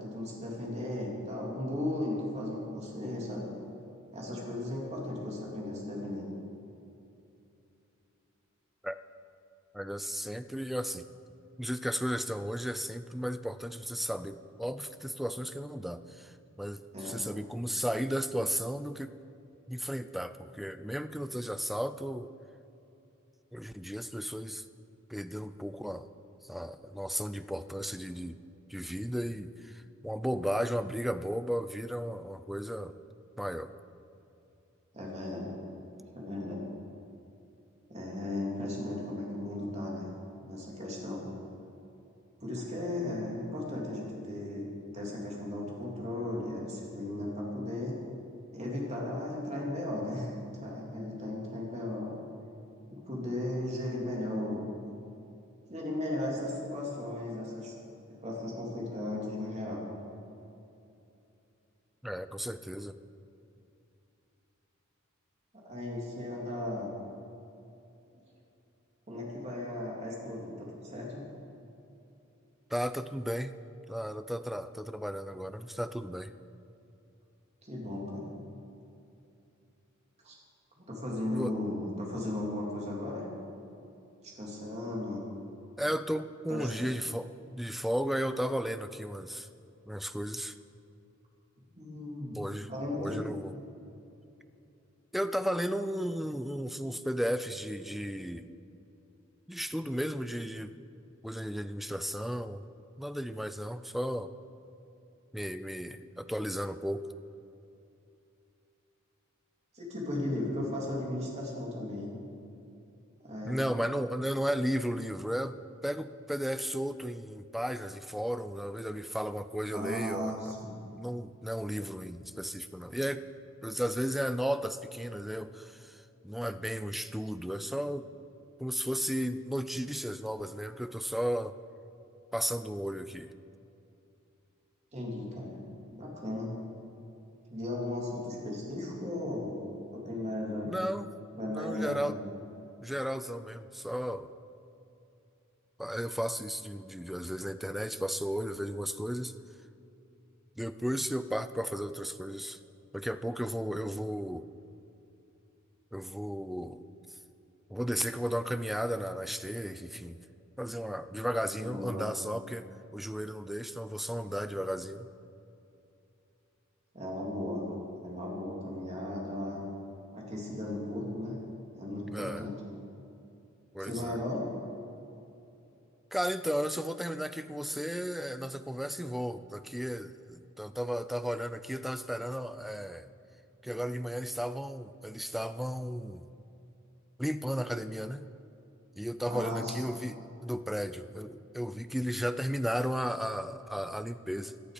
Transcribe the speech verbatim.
tentando se defender e tal, um bullying que fazem com você, sabe? Essas coisas é importante você aprender a se defender, né? Mas é sempre assim. Do jeito que as coisas estão hoje, é sempre mais importante você saber. Óbvio que tem situações que não dá, mas você saber como sair da situação do que enfrentar. Porque mesmo que não seja assalto, hoje em dia as pessoas perderam um pouco a, a noção de importância de, de, de vida e uma bobagem, uma briga boba vira uma, uma coisa maior. É verdade, é verdade. É impressionante como é que o mundo tá, né? Nessa questão. Por isso que é importante a gente ter, ter essa questão do autocontrole, a disciplina, para poder evitar entrar em B O, né? Entrar- Evitar entrar em B O e poder gerir melhor, o- gerir melhor essas situações, essas situações conflitantes no geral. É, com certeza. Aí você anda, como é que vai a, a esposa? Tá tudo certo? Tá, tá tudo bem. Tá, ela tá, tra- tá trabalhando agora, mas tá tudo bem. Que bom, cara. Tá E o- fazendo, tá fazendo alguma coisa agora? Descansando? É, eu tô com uns dias de, Parece. fo- de folga e eu tava lendo aqui umas, umas coisas Hum, hoje. tá lendo o Hoje eu não quê? vou. Eu tava lendo um- um- uns, uns P D Fs de, de, de estudo mesmo, de, de coisa de administração. Nada demais, não. Só me, me atualizando um pouco. Que tipo de livro? Que eu faço administração também. Não, mas Aí, não, não é livro, livro. Eu pego P D F solto em, em páginas, em fóruns. Às vezes alguém fala alguma coisa, eu leio. ah, sim. Não, não é um livro em específico, não. E é, às vezes é notas pequenas, eu, não é bem um estudo, é só como se fosse notícias novas mesmo, que eu tô só passando o olho aqui. Entendi, cara. Bacana. De algum assunto específico ou, ou tem mais, a- Não, vai mais não, geral, geral? geralzão mesmo. Só eu faço isso de, de- de- às vezes na internet, passo o olho, vejo algumas coisas. Depois eu parto para fazer outras coisas. Daqui a pouco eu vou, eu vou, eu vou, eu vou descer que eu vou dar uma caminhada na, na esteira, enfim, fazer uma devagarzinho, andar Boa. só, porque o joelho não deixa, então eu vou só andar devagarzinho. É uma boa. É uma boa caminhada, dar uma aquecida no corpo, né? É muito É, importante. Você pois vai é. agora? Cara, então, eu só vou terminar aqui com você, é, nossa conversa e vou. Aqui, então, eu tava, eu tava olhando aqui, eu tava esperando, é, que agora de manhã eles estavam, eles estavam limpando a academia, né? E eu tava olhando Ah, aqui, eu sim. vi do prédio, eu, eu vi que eles já terminaram a, a, a, a limpeza.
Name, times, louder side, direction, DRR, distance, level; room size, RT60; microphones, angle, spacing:
voice 1, 0.0-3.5 4.1-6.2 16.9-17.2 34.9-35.5 36.1-36.6 37.9-40.1 40.4-41.3 42.4-44.6 44.9-48.0 48.5-52.1 52.9-54.6 55.7-57.7 58.2-59.9 65.6-66.9 69.1-71.2 77.6-78.3 80.2-80.3 80.8-83.2 84.2-85.2 86.5-86.7 91.7-92.4 92.7-93.2 109.7-112.1 113.2-113.7 119.7-120.8 134.9-135.6 135.9-136.5 137.5-139.6 139.9-140.7 141.3-142.2 161.6-162.1 166.9-167.7 168.0-169.6 170.1-171.4 171.7-172.6 173.8-174.5 189.3-190.0, left 1 dB, 30° right, -3 dB, 3.1 m, -36 dB
voice 2, 9.7-11.1 11.6-19.1 19.7-22.3 23.5-24.6 25.1-26.1 26.4-28.4 28.7-32.9 33.4-33.7 62.0-63.0 72.7-73.6 73.9-76.3 81.3-81.6 85.8-89.5 89.9-90.5 92.3-92.7 93.0-93.5 95.1-98.5 99.5-100.7 101.2-102.6 103.0-104.3 105.3-107.1 113.4-115.6 115.8-120.5 121.0-123.2 123.6-128.1 128.6-131.5 132.3-133.3 140.6-141.1 141.5-142.2 142.8-144.3 145.8-149.3 150.6-152.6 152.9-154.5 155.9-156.8 157.7-160.2 160.6-162.7 162.9-165.1 172.1-172.5 173.7-174.2 176.1-183.1 183.6-186.3 187.2-188.3 189.0-190.2 190.4-194.7, equal, ahead, 11 dB, 0.4 m, -34 dB
17.5 x 11.5 x 5.1 m, 2.8 s
head